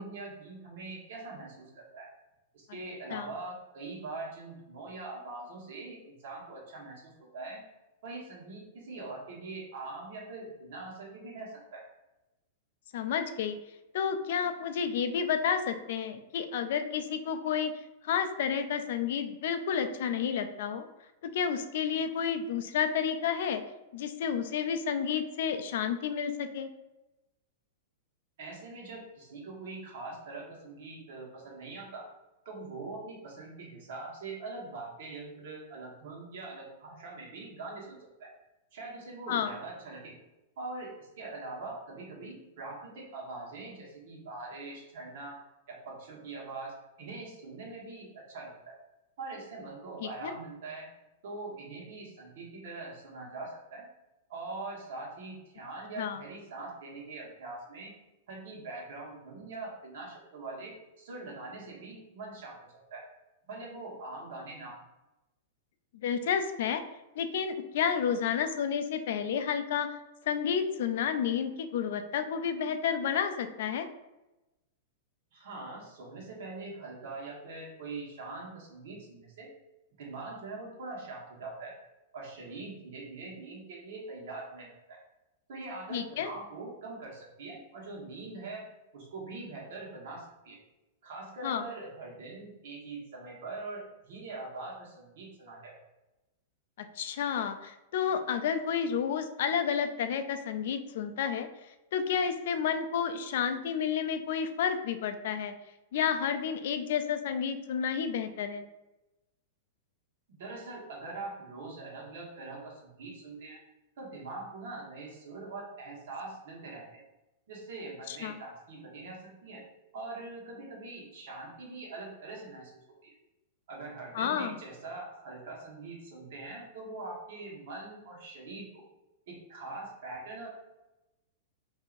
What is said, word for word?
या गीत हमें कैसा महसूस करता है। इसके अच्छा। अलावा कई बार जिन धुनों या आवाज़ों से एक इंसान को अच्छा महसूस होता है, वही संगीत किसी और के लिए आम या फिर बिना असर के भी रह सकता है। समझ गई। तो क्या आप मुझे ये भी बता सकते हैं कि अगर किसी को कोई खास तरह का संगीत बिल्कुल अच्छा नहीं लगता हो, तो क्या उसके लिए कोई दूसरा तरीका है जिससे उसे भी संगीत से शांति मिल सके? ऐसे में जब किसी को कोई खास तरह का संगीत अ, पसंद नहीं आता, तो वो अपनी पसंद के हिसाब से अलग वाद्य यंत्र, अलग धुन या अलग भाषा में भी गाने सुन सकता है। शायद उसे वो हाँ। ज्यादा अच्छा लगे। और इसके अलावा कभी-कभी प्राकृतिक आवाजें जैसे कि बारिश, झरना या पक्षियों की आवाज, इन्हें सुनने में भी अच्छा लगता है और इससे मन को ठीक है। आराम मिलता है। तो इन्हें भी संगीत की तरह सुना जा सकता है। और साथ ही ध्यान या हाँ। गहरी सांस लेने के अभ्यास में हल्की बैकग्राउंड धुन या बिना शब्दों वाले सुर लगाने से भी मन शांत हो सकता है, भले वो आम गाने ना हो। दिलचस्प है, लेकिन क्या रोजाना सोने से पहले हल्का संगीत सुनना नींद की गुणवत्ता को भी बेहतर बना सकता है? हाँ, सोने से पहले एक हल्का या फिर कोई शांत संगीत सुनने से दिमाग जो है वो थोड़ा शांत हो जाता है और शरीर धीरे धीरे नींद के लिए तैयार होने लगता है। तो ये आदत ठीक है। तनाव को कम कर सकती है और जो नींद है उसको भी बेहतर बना सकती है। खासकर हाँ। अगर हर दिन एक ही समय पर और धीरे आवाज में संगीत सुना जाए। अच्छा, तो अगर कोई रोज अलग-अलग तरह का संगीत सुनता है, तो क्या इससे मन को शांति मिलने में कोई फर्क भी पड़ता है? या हर दिन एक जैसा संगीत सुनना ही बेहतर है? दरअसल अगर आप रोज अलग अलग तरह का संगीत सुनते हैं, तो दिमाग को ना नए सुर और एहसास मिलते रहते हैं, जिससे मन में अच्छा। ताजगी बनी रह सकती है और कभी कभी शांति भी अलग तरह से महसूस होती है। अगर हर दिन हाँ। एक जैसा हल्का संगीत सुनते हैं, तो वो आपके मन और शरीर को एक खास पैटर्न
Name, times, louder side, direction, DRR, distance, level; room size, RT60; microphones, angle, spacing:
voice 1, 0.0-2.1 2.5-7.6 8.0-11.8 28.4-32.1 32.4-38.3 38.7-40.1 40.6-45.4 45.7-48.8 49.2-50.9 51.2-53.9 54.3-57.9 58.3-62.6 62.9-63.0 63.5-64.8 75.3-79.5 80.0-81.7 82.1-85.0 85.5-88.6 88.9-90.6 91.0-95.8 110.3-113.6 114.0-117.0 117.5-119.6 119.9-122.7 123.0-123.1 123.7-128.8 129.3-130.5, right 3 dB, 65° right, -3 dB, 1.3 m, -43 dB
voice 2, 12.9-13.6 13.9-17.7 18.0-20.8 21.3-23.6 23.9-26.7 39.3-39.5 50.0-50.3 56.0-56.2 66.0-66.8 67.2-70.0 70.2-73.9 85.9-86.3 91.4-91.6 96.8-101.5 101.9-105.5 105.9-108.6 118.1-118.4 124.1-124.6, left 7 dB, 65° left, 8 dB, 0.3 m, -31 dB
4.5 x 2.7 x 2.5 m, 0.99 s
supercardioid pair, 155°, 0 cm